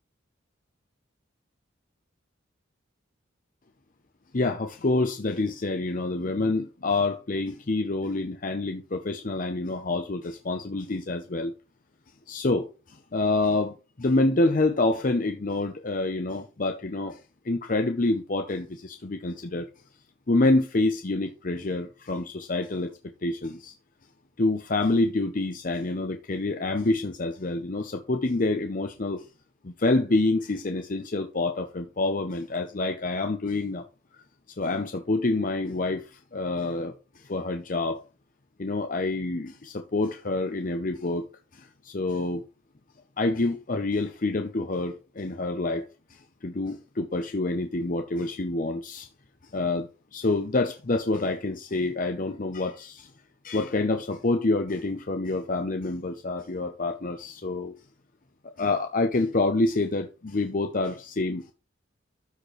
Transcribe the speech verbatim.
Yeah, of course, that is there. You know, the women are playing key role in handling professional and you know household responsibilities as well. So, uh, the mental health often ignored, uh, you know, but you know, incredibly important, which is to be considered. Women face unique pressure from societal expectations to family duties and you know the career ambitions as well. You know, supporting their emotional well-beings is an essential part of empowerment, as like I am doing now. So I'm supporting my wife uh, for her job. You know, I support her in every work. So I give a real freedom to her in her life to do to pursue anything whatever she wants. Uh, so that's that's what I can say. I don't know what's what kind of support you are getting from your family members or your partners. So uh, I can proudly say that we both are same.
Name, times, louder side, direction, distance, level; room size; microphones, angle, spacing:
voice 1, 4.3-11.5 12.3-17.2 17.4-19.7 20.3-22.9 23.2-23.7 24.4-29.2 29.6-33.9 34.1-34.2 34.6-38.0 38.6-41.3 41.5-42.5 43.2-45.8 46.1-49.1 49.5-53.1 53.4-57.7 58.6-61.5, left 2 dB, 45° left, 0.7 m, -27 dB
13.0 x 4.4 x 3.1 m
head